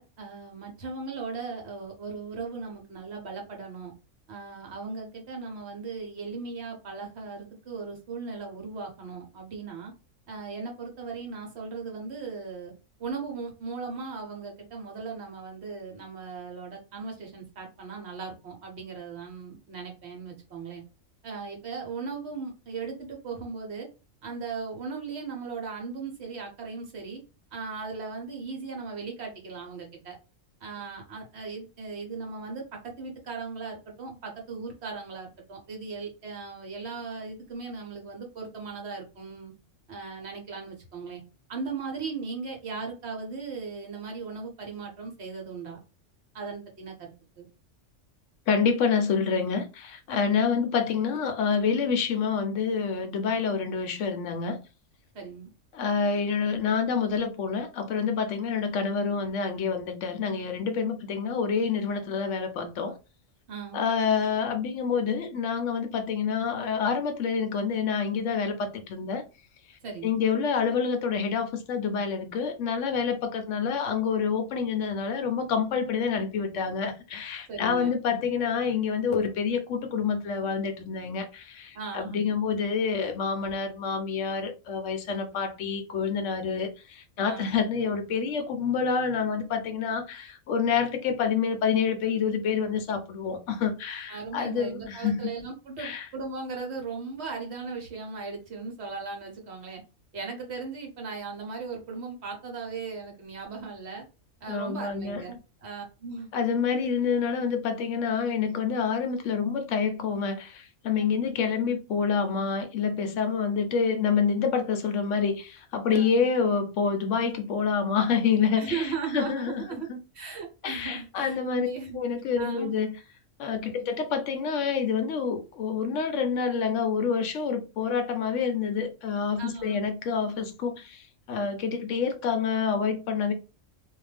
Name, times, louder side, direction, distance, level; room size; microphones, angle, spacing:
voice 1, 0.0-3.9 4.3-9.9 10.3-12.7 13.0-20.8 21.2-23.9 24.2-27.2 27.5-30.2 30.6-39.5 39.9-41.2 41.5-45.8 46.3-47.5 50.1-50.4 55.1-55.5 63.5-63.8 69.8-70.1 77.5-78.2 81.7-82.2 83.4-83.5 87.2-87.6 94.1-99.8 100.1-104.0 104.4-106.3 115.9-116.3 118.6-119.9 120.1-122.0 122.4-122.8 123.7-123.9 129.4-129.8, right 4 dB, 60° right, 1.1 m, -37 dB
voice 2, 48.5-54.6 55.7-62.9 63.7-69.2 70.0-95.2 95.8-96.1 104.5-105.2 106.3-120.0 120.6-121.7 121.9-122.9 123.4-133.3, left 6 dB, 75° left, 0.9 m, -27 dB
2.5 x 2.3 x 3.3 m
omnidirectional pair, 1.3 m